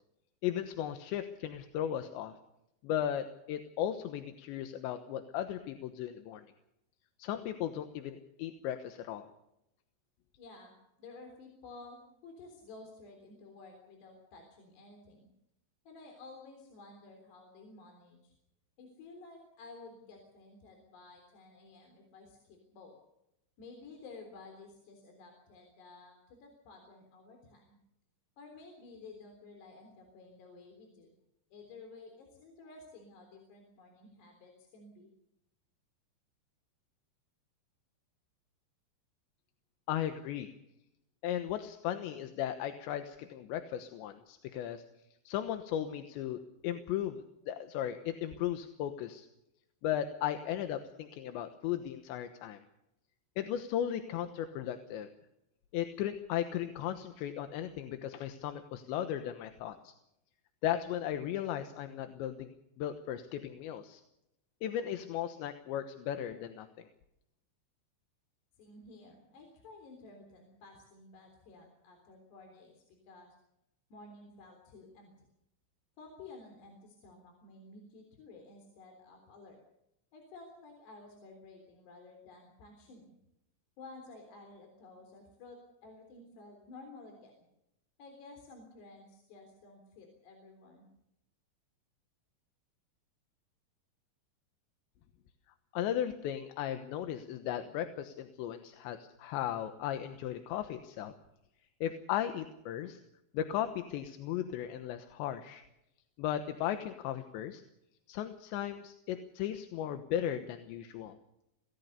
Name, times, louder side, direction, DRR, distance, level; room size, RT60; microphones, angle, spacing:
voice 1, 0.4-2.4 2.8-6.5 7.2-9.3 39.9-40.5 41.2-44.8 45.3-49.3 49.8-52.6 53.4-55.1 55.7-59.9 60.6-64.0 64.6-66.9 95.7-101.1 101.8-103.0 103.3-105.6 106.2-107.6 108.1-111.2, left 10 dB, 85° left, 8 dB, 3.4 m, -36 dB
voice 2, 10.4-15.3 15.9-18.3 18.8-22.9 23.6-27.8 28.4-31.1 31.5-35.1 68.6-73.4 73.9-75.3 76.0-79.6 80.1-83.1 83.8-87.3 88.0-90.9, left 3 dB, 70° left, 3 dB, 5.7 m, -53 dB
25.5 x 18.0 x 6.8 m, 0.85 s
omnidirectional pair, 5.1 m